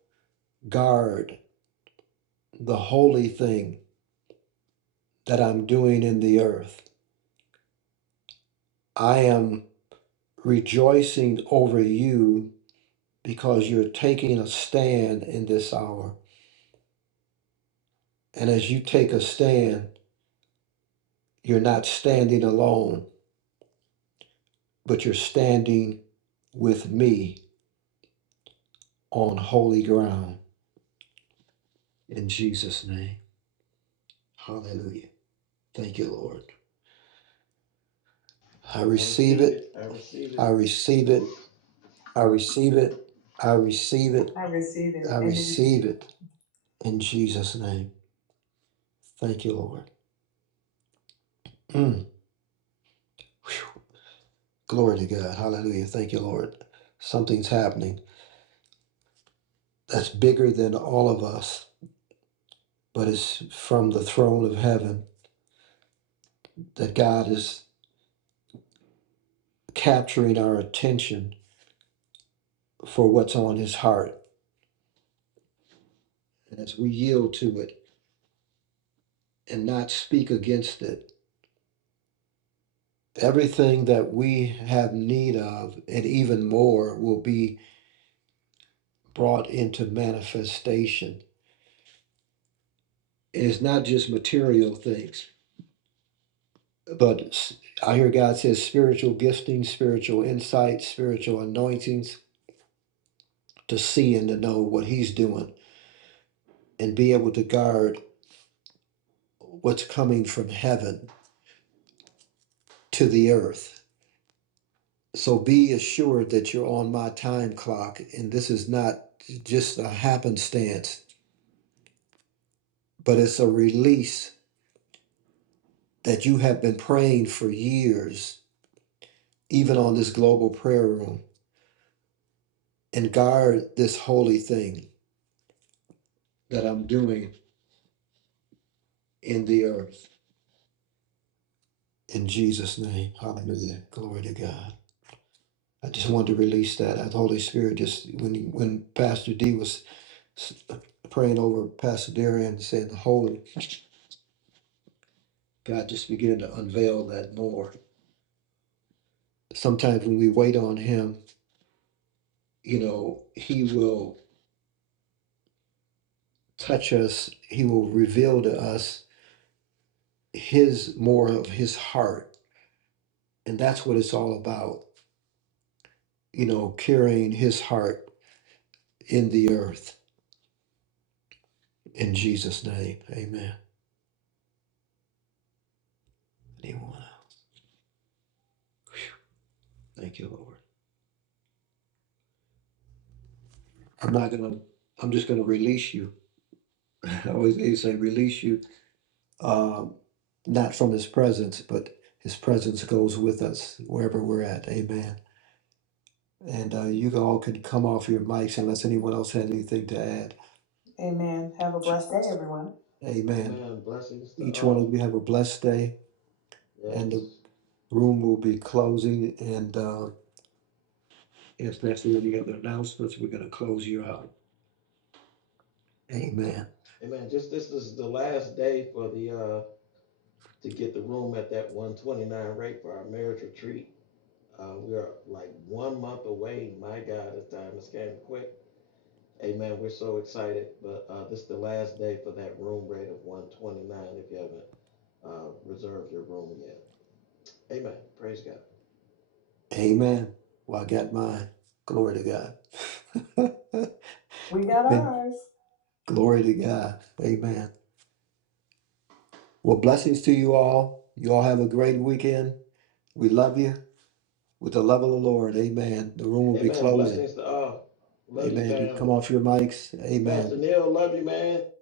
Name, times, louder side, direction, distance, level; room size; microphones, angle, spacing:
voice 1, 0.7-1.4 2.6-3.8 5.3-6.7 9.0-9.6 10.4-12.5 13.2-16.1 18.3-19.9 21.4-23.0 24.9-26.0 26.5-27.3 29.1-30.4 32.1-33.1 34.4-35.0 35.8-36.4 38.6-39.5 40.4-41.3 42.2-42.9 43.4-44.3 45.0-46.0 46.8-47.9 49.2-49.8 51.7-52.0 53.5-53.7 54.7-56.5 57.0-58.0 59.9-61.6 63.0-65.0 66.6-67.6 69.8-71.3 72.8-74.1 76.5-77.7 79.5-81.0 83.2-87.6 89.2-91.2 93.3-95.3 96.9-102.2 103.7-105.5 106.8-108.0 109.5-111.0 112.9-113.7 115.1-119.0 119.2-121.0 123.1-124.3 126.0-128.4 129.5-131.2 132.9-134.8 136.5-137.3 139.2-139.9 142.1-144.7 145.8-150.8 151.1-153.8 155.7-157.7 159.5-161.2 162.7-164.1 166.6-169.0 170.3-172.2 173.5-174.8 176.3-178.0 179.1-179.8 182.0-183.5 186.6-187.1 188.9-189.2 190.0-190.4 194.0-194.6 195.0-196.1 197.0-198.6 199.4-199.9 200.5-201.8 202.3-205.1 206.4-210.3 213.0-213.6 214.4-215.9 216.9-217.3 217.9-220.1 221.6-224.3 226.1-226.7 249.7-250.3 250.7-251.5 251.9-254.5 254.9-255.1 256.1-257.7 259.6-260.9 261.2-262.5 263.2-263.8 264.6-267.2 268.4-270.5, right 14 dB, 85° right, 3.2 m, -24 dB
voice 2, 38.9-40.4 41.3-41.4 213.3-214.8 216.8-217.2 227.0-229.6 230.6-233.8 234.6-238.5 239.4-244.6 245.2-246.8 247.7-248.6 266.5-267.8 268.3-269.0 270.3-271.6, left 8 dB, 85° left, 5.0 m, -32 dB
voice 3, 44.3-45.8 211.0-212.7 254.5-255.3, left 3 dB, 70° left, 5.0 m, -27 dB
9.8 x 3.5 x 6.5 m
omnidirectional pair, 5.8 m